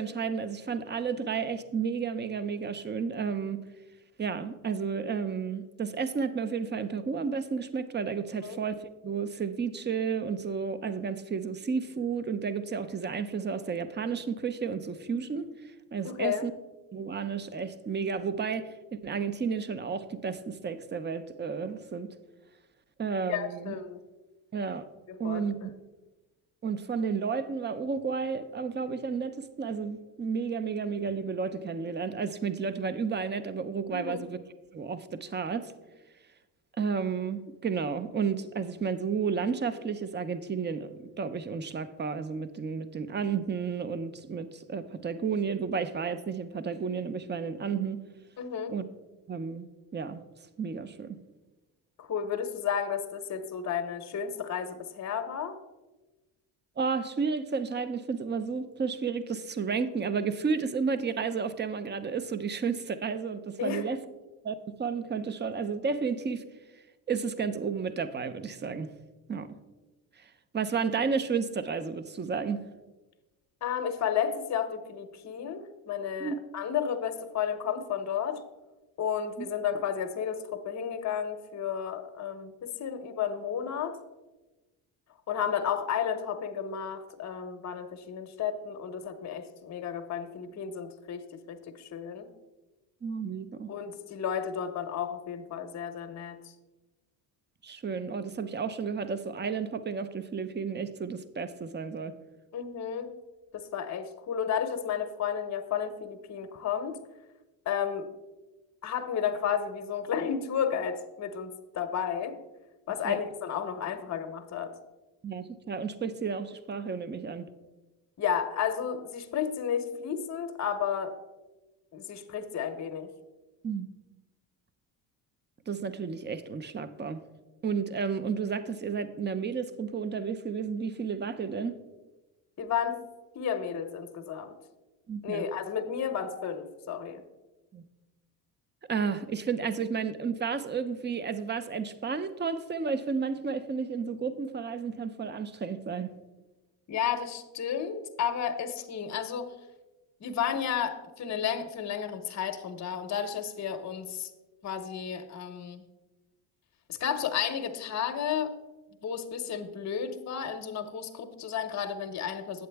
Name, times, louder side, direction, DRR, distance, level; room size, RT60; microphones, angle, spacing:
voice 1, 0.0-3.6 4.2-16.5 16.9-22.1 23.0-23.7 24.5-24.9 25.2-25.7 26.6-34.4 34.7-35.7 36.8-48.0 48.7-48.9 49.3-49.7 49.9-50.2 50.6-51.2 56.8-64.0 64.4-66.4 67.1-68.9 69.3-69.5 70.2-72.6 76.2-76.4 79.4-79.5 93.0-93.7 97.6-102.1 113.0-113.2 115.2-117.5 123.6-123.9 125.7-127.2 127.6-131.8 135.1-135.4 137.7-137.8 138.9-146.1, right 5 dB, 25° right, 12 dB, 0.7 m, -32 dB
voice 2, 16.0-16.5 23.3-24.0 25.1-25.4 33.9-34.2 48.4-48.7 52.0-55.6 63.6-63.8 73.6-78.4 79.0-84.0 85.3-92.3 93.7-96.4 102.5-103.1 103.5-107.0 107.7-108.1 108.8-112.4 112.9-114.7 118.2-121.2 121.9-123.1 132.6-133.0 133.3-134.5 135.2-137.2 146.9-149.5 150.2-154.3 154.6-155.8 156.9-158.5 159.0-162.7, left 8 dB, 35° left, 7 dB, 0.9 m, -32 dB
8.4 x 7.9 x 3.4 m, 1.1 s
supercardioid pair, 65°, 47 cm